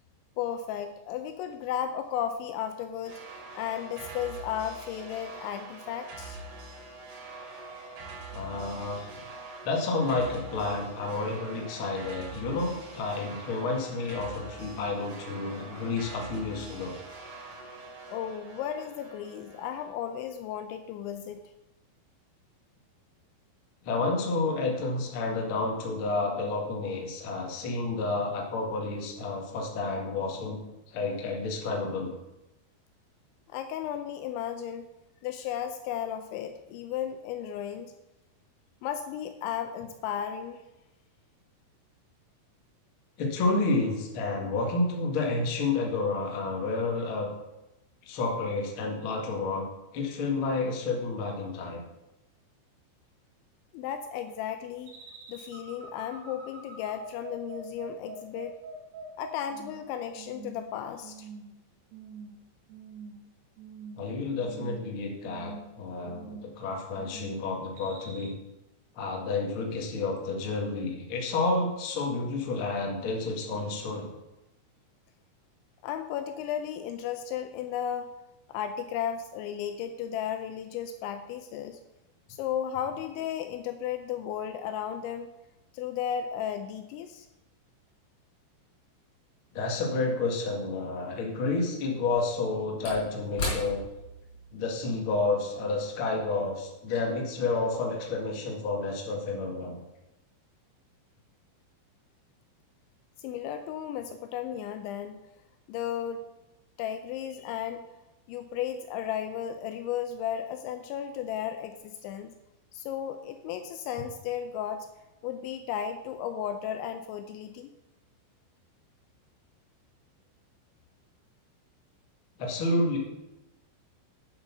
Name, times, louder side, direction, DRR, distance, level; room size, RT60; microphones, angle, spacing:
voice 1, 0.4-6.4 18.1-21.4 33.5-34.9 35.2-37.9 38.8-40.6 53.7-54.9 55.3-58.6 59.2-61.3 75.8-78.1 78.5-81.8 82.3-85.3 85.7-87.3 103.2-105.2 105.7-106.2 106.8-107.8 108.3-112.3 112.7-114.9 115.2-117.7, left 9 dB, 85° left, 8 dB, 2.8 m, -34 dB
sound 1, 3.0-19.9, right 2 dB, 55° right, 4.7 m, -44 dB
voice 2, 8.3-9.1 9.6-17.0 23.8-30.6 30.9-32.1 43.2-47.3 48.0-49.7 49.9-51.9 64.0-68.3 68.9-74.1 89.5-93.8 94.5-99.8 122.4-123.0, left 3 dB, 60° left, -1 dB, 1.4 m, -30 dB
sound 2, 54.9-59.8 60.2-60.6 61.0-61.5 61.9-62.3 62.7-63.2 63.6-64.1 64.4-64.9 65.2-65.7 66.1-66.6 66.9-67.4 67.8-68.3, right 4 dB, 80° right, 4.5 m, -45 dB
Slam / Wood, 90.4-90.5 91.9-96.6 97.0-97.1, left 2 dB, 45° left, 5.1 m, -39 dB
9.7 x 7.5 x 6.0 m, 0.94 s
omnidirectional pair, 5.7 m